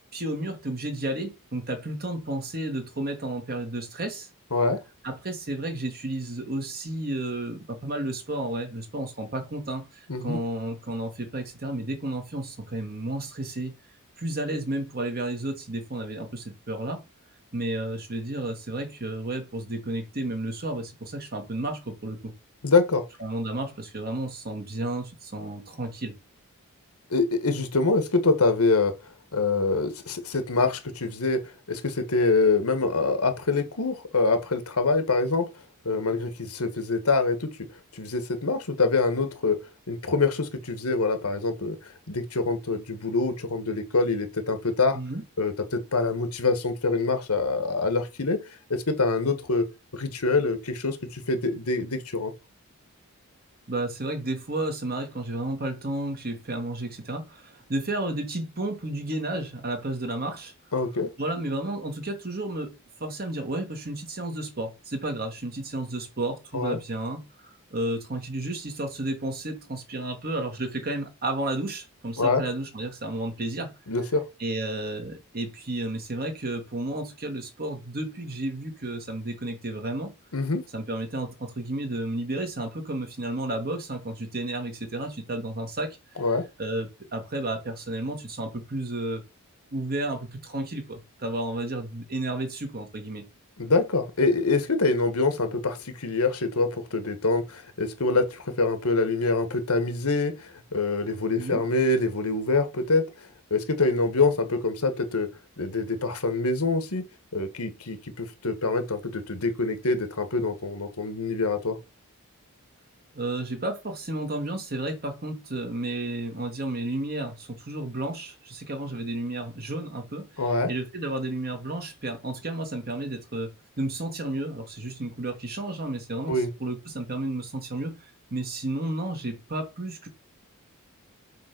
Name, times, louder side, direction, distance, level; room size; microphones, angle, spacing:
voice 1, 0.1-4.3 5.0-13.7 14.2-17.0 17.5-22.3 23.2-26.2 44.9-45.2 53.7-60.5 61.2-62.8 63.0-73.7 74.4-80.1 80.7-86.0 86.6-89.2 89.7-93.3 101.4-101.6 113.1-123.5 123.8-130.1, right 1 dB, 45° right, 1.8 m, -32 dB
voice 2, 4.5-4.8 10.1-10.4 22.6-23.0 27.1-28.9 29.3-35.5 35.8-37.5 37.9-39.6 39.9-45.0 45.4-49.7 49.9-52.3 60.7-61.1 66.5-66.8 72.2-72.4 73.9-74.2 80.3-80.6 86.2-86.4 93.6-105.3 105.6-107.0 107.3-111.8 120.4-120.7 126.3-126.5, left 3 dB, 90° left, 1.4 m, -25 dB
7.5 x 3.5 x 6.0 m
head